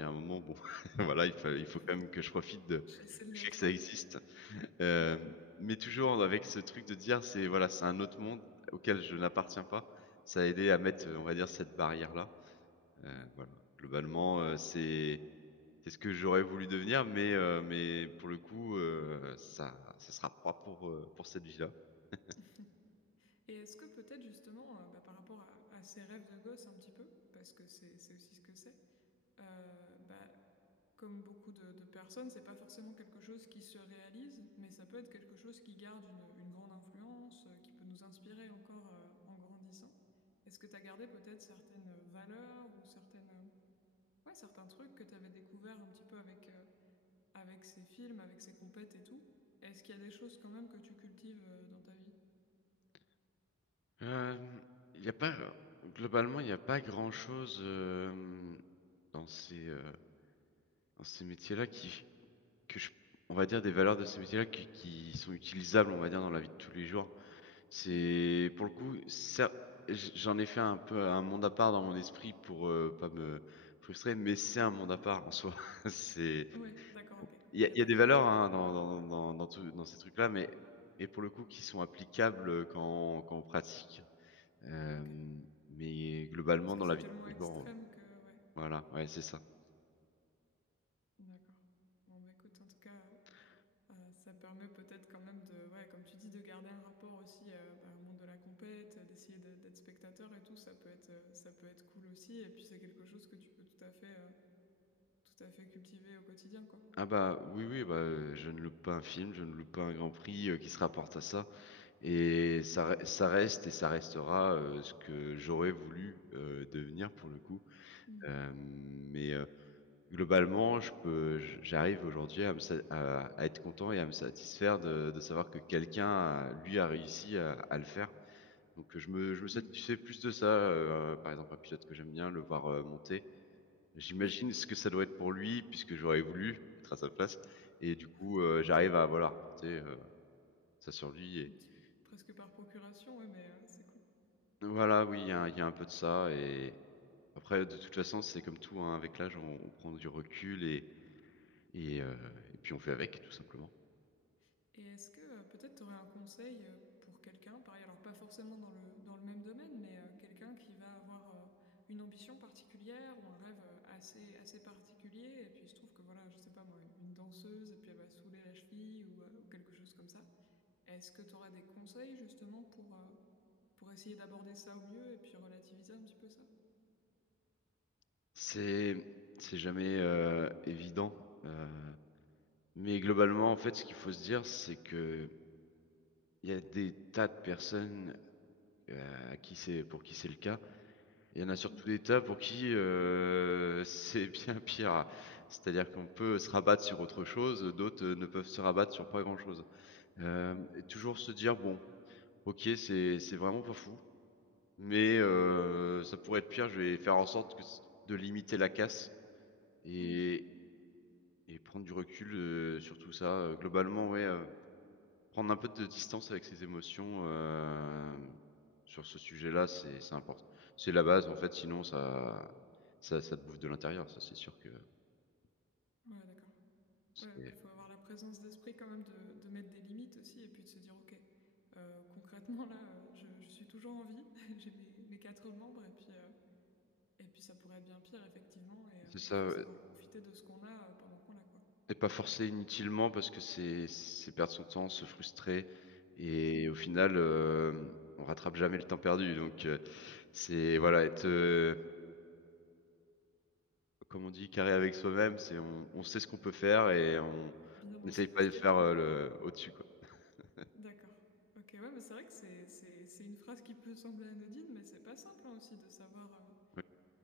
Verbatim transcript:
Il y a un moment, bon, voilà, il fa il faut quand même que je profite de J'essaie de du le fait que ça trouver. existe. Hem, mais toujours avec ce truc de dire: «C'est voilà, c'est un autre monde auquel je n'appartiens pas». Ça a aidé à mettre, heu, on va dire cette barrière-là. Heu, voilà, globalement, heu, c'est c'est ce que j'aurais voulu devenir, mais heu, mais pour le coup, heu, ça ça sera pas pour, heu, pour cette vie-là. Et est-ce que peut-être justement, heu, bah, par rapport à à ces rêves de gosse un petit peu, parce que c'est c'est aussi ce que c'est, heu, bah, comme beaucoup de de personnes, c'est pas forcément quelque chose qui se réalise, mais ça peut être quelque chose qui garde une une grande influence, heu, qui peut nous inspirer encore, heu, en grandissant. Est-ce que tu as gardé peut-être certaines, valeurs ou certaines, heu, ouais, certains trucs que tu avais découverts un petit peu avec, heu, avec ces films, avec ces compètes et tout? Est-ce qu'il y a des choses quand même que tu cultives, heu, dans ta vie? Hem, il y a pas globalement, il y a pas grand-chose, hem, dans ces, heu, dans ces métiers-là qui que je on va dire des valeurs de ces métiers-là qui qui sont utilisables, on va dire, dans la vie de tous les jours. C'est pour le coup, cer j j'en ai fait un peu un monde à part dans mon esprit pour, heu, pas me frustrer, mais c'est un monde à part en soi. C'est Ouais, d'accord, OK. il y a il y a des valeurs, hein, dans dans dans dans tout dans ces trucs-là, mais mais pour le coup qui sont applicables, quand quand on pratique. OK. Hem, mais globalement Parce que dans la c'est vie de tellement tous les jours, extrême que ouais. voilà, ouais, c'est ça. D'accord. Bon, bah, écoute, en tout cas, heu, ça permet peut-être quand même de ouais, comme tu dis, de garder un rapport aussi, heu, bah, au monde de la compète, d'essayer de d'être spectateur et tout, ça peut être, heu, ça peut être cool aussi et puis c'est quelque chose que tu peux tout à fait, heu, tout à fait cultiver au quotidien, quoi. Ah bah, oui, oui, bah, heu, je ne loupe pas un film, je ne loupe pas un grand prix, heu, qui se rapporte à ça et ça re ça reste et ça restera, heu, ce que j'aurais voulu, heu, devenir pour le coup. Mmh. Hem, mais heu, globalement, je peux j j'arrive aujourd'hui à me sa à à être content et à me satisfaire de de savoir que quelqu'un a lui, a réussi à à le faire. Donc heu, je me je me Mmh. satisfais plus de ça, heu, par exemple, un pilote que j'aime bien, le voir, heu, monter. J'imagine ce que ça doit être pour lui puisque j'aurais voulu être à sa place et du coup, heu, j'arrive à voilà, reporter, heu, ça sur lui Un et petit presque par procuration, ouais, mais heu, c'est cool. voilà, oui, il y a il y a un peu de ça et après de toute façon, c'est comme tout, hein, avec l'âge, on on prend du recul et et heu et puis on fait avec, tout simplement. Et est-ce que, heu, peut-être tu aurais un conseil, heu, pour quelqu'un, pareil, alors pas forcément dans le dans le même domaine, mais heu, quelqu'un qui va avoir, heu, une ambition particulière ou un rêve, heu, assez assez particulier et puis il se trouve que voilà, je sais pas moi, une une danseuse et puis elle va se fouler la cheville ou heu, ou quelque chose comme ça. Est-ce que tu aurais des conseils justement pour, heu, pour essayer d'aborder ça au mieux et puis relativiser un petit peu ça? C'est c'est jamais, heu, évident, heu, mais globalement, en fait, ce qu'il faut se dire, c'est qu'il y a des tas de personnes, heu, à qui c'est pour qui c'est le cas. Il y en a surtout des Mmh. tas pour qui, heu, c'est bien pire. C'est-à-dire qu'on peut se rabattre sur autre chose, d'autres, heu, ne peuvent se rabattre sur pas grand-chose. Hem et toujours se dire: «Bon, OK, c'est c'est vraiment pas fou, mais heu, ça pourrait être pire, je vais faire en sorte que c de limiter la casse» Mmh. et et prendre du recul, heu, sur tout ça, heu, globalement, ouais, heu, prendre un peu de distance avec ses émotions, hem, sur ce sujet-là, c'est c'est important. C'est la base, en fait, sinon ça ça ça te bouffe de l'intérieur, ça, c'est sûr que Ouais, d'accord. Ouais, donc il c'est faut avoir la présence d'esprit quand même de de mettre des limites aussi et puis de se dire: «OK, heu, concrètement là, heu, je je suis toujours en vie, j'ai mes mes quatre membres et puis, heu et puis ça pourrait être bien pire effectivement et heu c'est et il ça, faut ouais savoir profiter de ce qu'on a, heu, pendant qu'on l'a, quoi». et pas forcer inutilement parce que c'est c'est perdre son temps, se frustrer et au final, hem, on rattrape jamais le temps perdu donc heu, c'est voilà, être, heu, comme on dit, carré avec soi-même, c'est on on sait ce qu'on peut faire et on Bien on dans essaye ses pas de faire, heu, baskets. le au-dessus, quoi. D'accord. OK, ouais, mais c'est vrai que c'est c'est c'est une phrase qui peut sembler anodine, mais c'est pas simple, hein, aussi de savoir, heu, Ouais.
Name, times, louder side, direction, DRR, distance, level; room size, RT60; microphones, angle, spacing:
voice 1, 0.0-2.8 3.4-8.4 8.8-9.8 10.3-12.3 13.0-13.5 13.8-15.2 15.9-21.7 54.0-54.6 54.9-55.5 55.8-58.6 59.1-60.0 61.0-62.0 62.7-62.9 63.3-69.5 69.9-76.4 77.5-80.5 81.0-84.0 84.6-87.0 87.4-87.6 88.6-89.4 107.0-119.5 120.1-128.5 128.9-133.2 133.9-136.6 136.8-137.4 137.8-139.3 139.6-140.1 140.8-141.5 144.6-146.7 147.5-150.8 151.7-153.7 178.4-179.0 179.4-181.1 181.4-182.0 182.8-185.3 186.4-188.1 188.9-190.6 191.4-201.8 202.5-204.0 204.8-207.8 208.1-209.1 209.8-210.4 211.5-214.5 215.3-218.3 218.9-220.2 220.8-222.4 223.0-224.8 227.4-227.5 239.1-239.6 242.0-245.6 246.2-251.8 254.1-257.5 258.0-259.7 260.0-260.2 260.6-260.7 266.8-266.9, left 5 dB, 60° left, 17 dB, 0.5 m, -36 dB
voice 2, 2.9-4.0 5.0-5.1 13.1-13.3 13.8-13.9 22.3-22.7 23.2-28.7 29.4-30.4 31.0-39.9 40.5-43.5 44.2-46.7 47.3-49.2 49.6-52.1 67.8-68.0 76.5-78.4 84.9-85.2 86.4-88.4 91.2-91.6 92.1-93.2 93.9-104.4 105.2-106.8 118.1-118.3 129.5-129.7 134.2-134.4 138.3-138.4 141.5-141.7 142.0-144.0 154.4-170.2 170.9-173.2 173.8-176.5 191.7-191.9 200.5-200.7 201.0-201.1 210.0-210.2 226.0-226.5 227.2-231.2 231.7-236.3 237.2-241.6 246.5-246.7 257.7-258.9 260.7-261.2 261.5-266.6, left 3 dB, 75° left, 6 dB, 1.6 m, -54 dB
23.0 x 22.0 x 8.0 m, 2.7 s
head